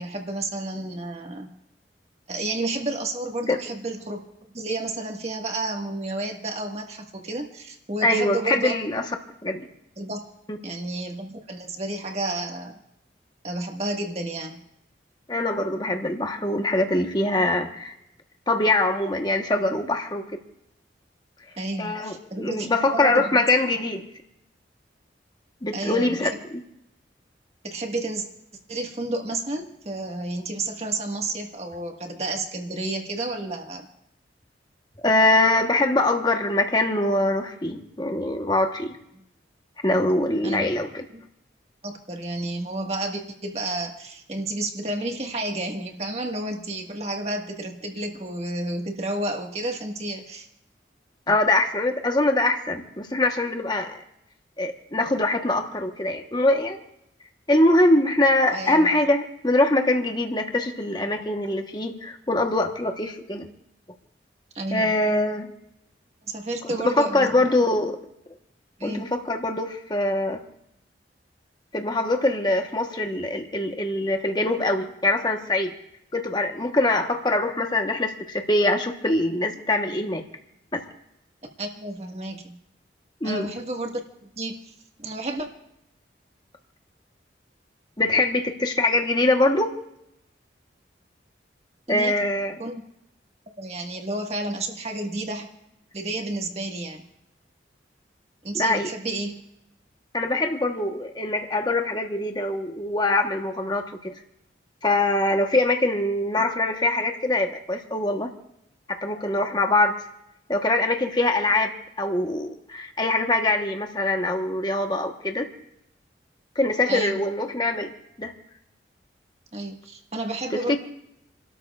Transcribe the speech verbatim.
باحب مثلًا آآ يعني باحب الآثار برضه، باحب الخروجات اللي هي مثلًا فيها بقى مومياوات بقى ومتحف وكده، وباحب أيوه، بتحبّي برضه الآثار والحاجات دي. البحر، إمم. يعني البحر بالنسبة لي حاجة أ باحبها جدًا يعني. أنا برضه باحب البحر والحاجات اللي فيها طبيعة عمومًا يعني شجر وبحر وكده. أيوه. آآ طَب أنتِ مش بتحبي بافكّر بقى أروح تنزلي مكان جديد. بتقولي أيوه. بتحب بتحبي تنزلي في فندق مثلًا في يعني أنتِ مسافرة مثلًا مصيف أو غردقة، إسكندرية كده والّا آآ باحب أأجّر مكان وأروح فيه، يعني وأقعد فيه، إحنا أنا والعيلة وكده. أكتر، يعني هو بقى بيبقى أنتِ مش بتعملي فيه حاجة يعني فاهمة، اللي هو أنتِ كل حاجة بقى بتترتّب لِك و وتتروّق وكده، فأنتِ آه ده أحسن، أت أظن ده أحسن، بس إحنا عشان بنبقى آآ ناخُد راحتنا أكتر وكده يعني. الم يعني المهم إحنا أهم أيوه. حاجة بنروح مكان جديد نكتشف الأماكن اللي فيه ونقضّي وقت لطيف وكده. أيوه. آآ سافرت كنت برضه قبل بافكّر كده. برضه كنت فين؟ بافكّر برضه في في المحافظات ال في مصر ال ال ال ال في الجنوب أوي، يعني مثلًا الصعيد، كنت بقر ممكن أفكّر أروح مثلًا رحلة استكشافية أشوف الناس بتعمل إيه هناك مثلًا. أيوه فاهماكِ. أنا إمم. باحب برضه الحاجات دي، أنا باحب بتحبّي تكتشفي حاجات جديدة برضه؟ إن هي آآ تكون يعني اللي هو فعلًا أشوف حاجة جديدة، حاجة جديدة بالنسبة لي يعني. أنتِ ده حقيقي. بتحبي إيه؟ أنا باحب برضه إنّك أجرّب حاجات جديدة و وأعمل مغامرات وكده، فلو في أماكن نعرف نعمل فيها حاجات كده هيبقى كويس أوي والله، حتى ممكن نروح مع بعض، لو كمان أماكن فيها ألعاب أو أي حاجة فيها جري مثلًا أو رياضة أو كده، ممكن نسافر أيوه. ونروح نعمل ده. أيوه. أنا باحب تفتك برضه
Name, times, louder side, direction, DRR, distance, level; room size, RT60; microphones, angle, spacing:
voice 1, 0.0-1.5 2.3-4.2 4.5-8.7 10.0-10.2 10.6-12.8 13.4-14.6 21.6-23.4 25.7-26.1 27.6-28.3 28.7-33.9 40.4-40.7 41.1-41.2 41.8-50.5 58.5-58.9 64.5-65.0 66.3-67.4 68.8-69.1 81.6-82.6 83.2-84.7 85.0-85.5 91.9-92.2 92.6-92.7 93.6-95.5 95.9-97.0 98.4-99.4 116.9-117.2 119.5-120.8, right 2 dB, 35° right, 2 dB, 1.6 m, -31 dB
voice 2, 8.0-9.0 9.4-9.7 10.5-10.6 15.3-17.9 18.5-20.2 21.8-24.0 25.6-26.6 35.0-39.0 39.8-41.0 51.3-54.0 54.6-56.8 57.5-63.5 64.7-65.5 66.8-68.0 68.8-70.4 71.7-75.7 76.1-80.2 80.7-80.8 83.2-83.5 88.0-89.7 91.9-92.6 98.5-98.9 100.1-104.1 104.8-108.3 108.9-110.0 110.5-115.5 116.6-117.9 118.2-118.3 120.7-120.8, left 2 dB, 25° left, 4 dB, 1.1 m, -23 dB
29.5 x 12.5 x 2.4 m, 0.82 s
head